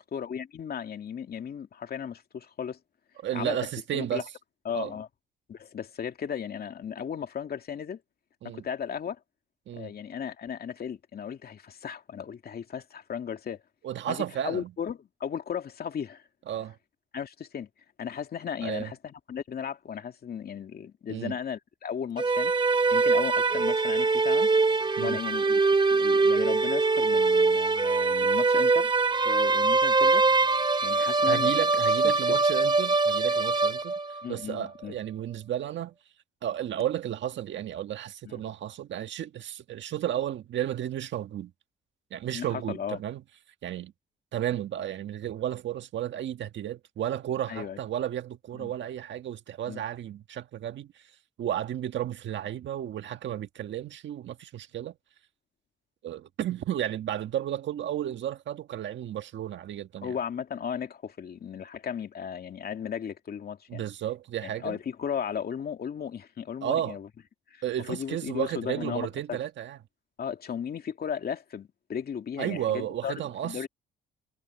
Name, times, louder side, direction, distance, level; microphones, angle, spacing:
voice 1, 0.0-2.8 3.3-4.2 4.6-5.1 5.5-8.0 8.4-9.2 9.7-13.6 14.1-16.3 17.1-17.7 18.0-22.5 22.9-24.5 25.0-28.9 29.2-30.2 30.8-31.5 32.0-32.4 34.2-34.9 38.2-38.4 42.3-43.0 47.5-47.8 48.5-48.7 49.7-49.8 60.0-63.8 64.4-67.1 67.5-69.4 70.2-73.7, left 7 dB, 50° left, 2.5 m, -36 dB
voice 2, 3.2-4.2 4.7-4.9 8.4-8.7 9.7-9.9 13.8-14.7 16.5-16.7 18.6-18.9 21.1-21.3 25.0-25.2 31.3-35.9 36.4-41.5 42.1-43.2 43.6-43.9 44.3-51.0 51.4-54.9 56.0-60.2 63.7-64.8 66.6-67.0 67.6-69.8 72.4-73.7, right 11 dB, 65° right, 1.6 m, -33 dB
sound 1, 22.2-34.2, right 3 dB, 25° right, 2.5 m, -23 dB
cardioid pair, 90°, 20 cm